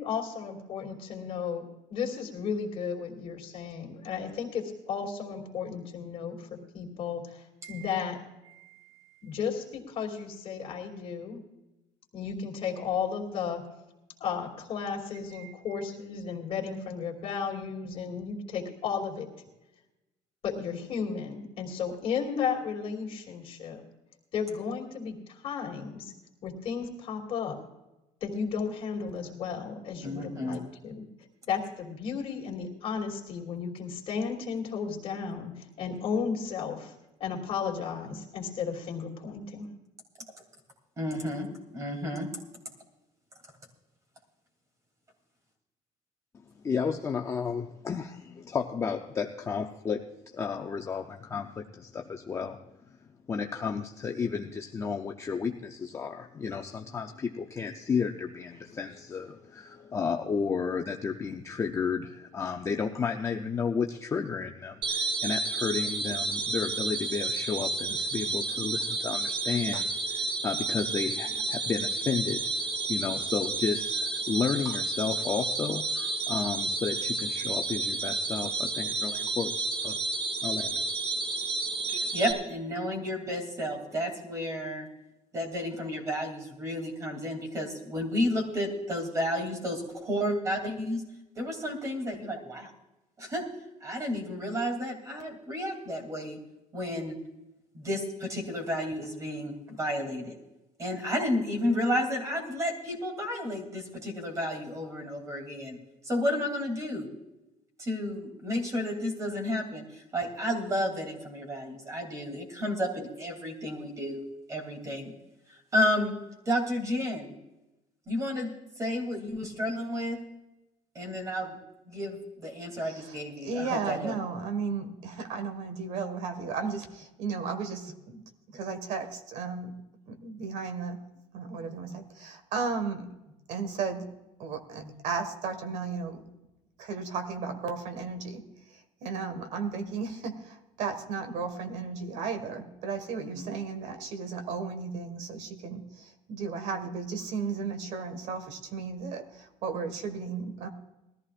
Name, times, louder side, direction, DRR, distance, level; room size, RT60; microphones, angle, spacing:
voice 1, 0.0-8.2 9.2-11.4 12.1-13.6 14.2-19.3 20.4-23.8 24.3-26.1 26.4-27.6 28.2-31.0 31.5-36.9 37.2-39.7, left 6 dB, 45° left, 2 dB, 2.7 m, -34 dB
voice 2, 8.5-9.0 15.3-15.5 30.0-30.6 41.0-41.5 41.7-42.3 82.1-84.9 85.3-91.0 91.4-92.7 93.2-93.4 93.8-96.4 96.7-97.2 97.7-100.4 100.8-105.8 106.0-107.1 107.8-114.2 114.5-115.1 115.7-116.1 116.5-117.3 118.1-120.2 120.9-121.5 121.9-124.1 131.8-132.0 134.8-134.9 143.3-143.4, equal, 25° right, 3 dB, 2.9 m, -32 dB
voice 3, 46.6-50.0 50.3-52.6 53.3-80.0 80.4-80.8 81.9-82.1, left 5 dB, 20° left, 3 dB, 0.6 m, -32 dB
sound 1, 64.8-82.3, right 3 dB, 40° right, 2.1 m, -31 dB
voice 4, 122.8-128.2 128.5-129.7 130.1-131.0 131.3-133.1 133.5-134.1 134.4-136.2 136.8-138.4 138.7-150.7, right 5 dB, 65° right, 9 dB, 1.6 m, -35 dB
20.5 x 14.0 x 2.5 m, 0.97 s
cardioid pair, 170°, 13 cm